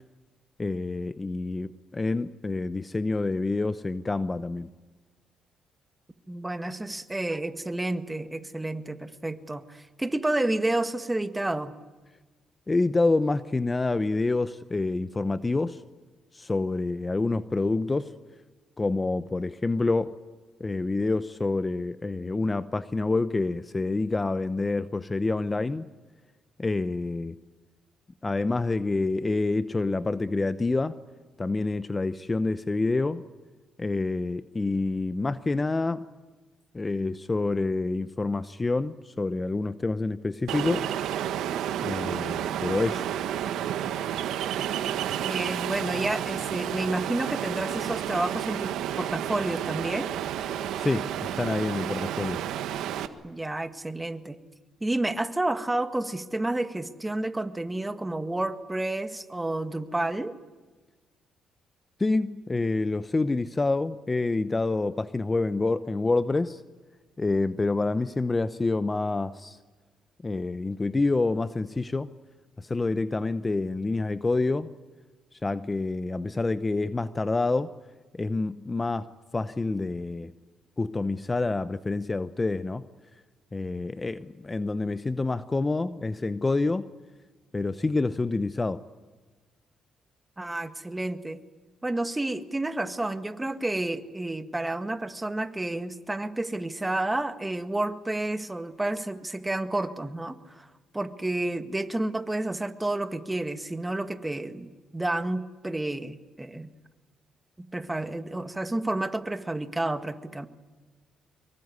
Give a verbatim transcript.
eh, y en eh, diseño de videos en Canva también. Bueno, eso es eh, excelente, excelente, perfecto. ¿Qué tipo de videos has editado? He editado más que nada videos eh, informativos sobre algunos productos, como por ejemplo eh, videos sobre eh, una página web que se dedica a vender joyería online. Eh, además de que he hecho la parte creativa, también he hecho la edición de ese video. Eh, y más que nada eh, sobre información, sobre algunos temas en específico. Eh, pero eso. Bien, bueno, ya ese, me imagino que tendrás esos trabajos en tu portafolio también. Sí, están ahí en mi portafolio. Ya, excelente. Y dime, ¿has trabajado con sistemas de gestión de contenido como WordPress o Drupal? Sí, eh, los he utilizado, he editado páginas web en, en WordPress, eh, pero para mí siempre ha sido más eh, intuitivo, más sencillo hacerlo directamente en líneas de código, ya que a pesar de que es más tardado, es más fácil de customizar a la preferencia de ustedes, ¿no? Eh, eh, en donde me siento más cómodo es en código, pero sí que los he utilizado. Ah, excelente. Bueno, sí, tienes razón. Yo creo que eh, para una persona que es tan especializada, eh, WordPress o Drupal se, se quedan cortos, ¿no? Porque de hecho no puedes hacer todo lo que quieres, sino lo que te dan pre, eh, prefa- eh, o sea, es un formato prefabricado prácticamente.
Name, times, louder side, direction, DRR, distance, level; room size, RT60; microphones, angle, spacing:
voice 1, 0.6-4.7 12.7-15.8 16.3-18.1 18.8-20.1 20.6-25.9 26.6-27.4 28.2-30.9 31.4-33.2 33.8-36.0 36.7-40.8 41.8-43.1 50.8-52.4 62.0-66.6 67.2-69.6 70.2-72.1 72.6-74.7 75.3-77.7 78.1-80.3 80.8-82.8 83.5-86.8 87.5-88.8, left 3 dB, 20° left, 13 dB, 0.8 m, -27 dB
voice 2, 6.3-11.7 45.2-50.1 53.2-54.4 54.8-60.3 90.4-91.4 91.8-100.7 100.9-104.7 104.9-106.7 107.6-110.5, right 2 dB, 15° right, 9 dB, 1.8 m, -30 dB
Ocean, 40.5-53.1, right 10 dB, 85° right, 1.6 m, -31 dB
25.0 x 22.5 x 9.6 m, 1.3 s
cardioid pair, 90°, 0 cm